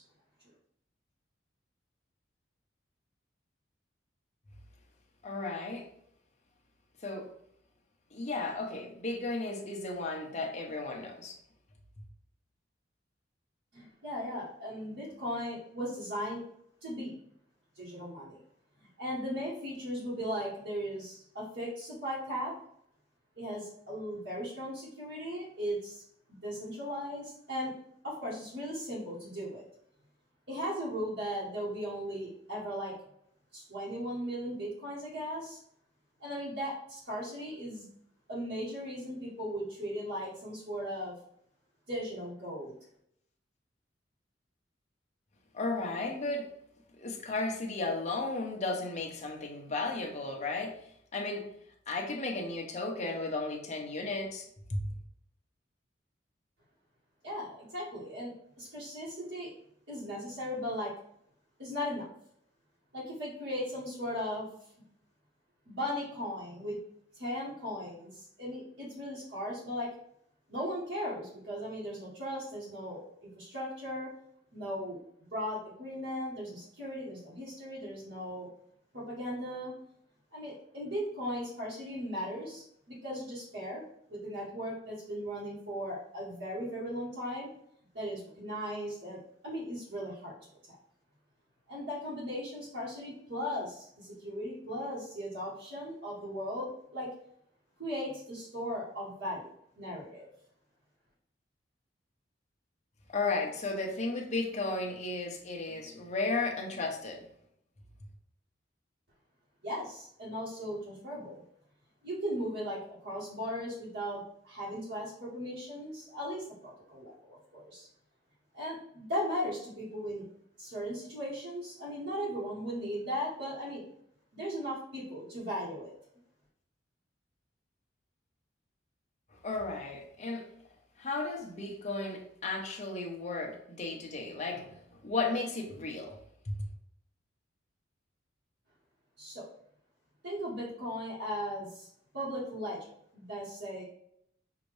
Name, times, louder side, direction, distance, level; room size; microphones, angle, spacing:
voice 1, 5.2-5.9 7.0-7.3 8.1-11.4 45.5-46.5 47.0-50.8 51.1-51.5 51.9-54.8 103.1-107.3 129.3-130.5 131.0-136.2 136.5-136.6, left 3 dB, 40° left, 0.8 m, -34 dB
voice 2, 13.7-16.4 16.8-17.1 17.8-18.4 18.8-22.5 23.4-26.0 26.4-27.7 28.0-29.6 30.5-32.9 33.5-35.6 36.2-37.9 38.3-41.1 41.9-42.7 57.2-59.5 59.9-60.9 61.6-62.1 62.9-64.5 65.7-66.8 67.1-69.9 70.5-73.1 73.3-74.1 74.5-75.0 75.3-78.5 78.9-79.7 80.3-83.8 84.1-87.5 87.9-90.3 91.7-97.1 97.8-99.5 99.8-100.3 109.6-111.4 112.0-117.9 118.5-120.2 120.6-123.8 124.3-125.9 139.2-139.5 140.2-141.9 142.1-143.8, equal, 75° right, 1.6 m, -37 dB
5.7 x 2.6 x 3.3 m
head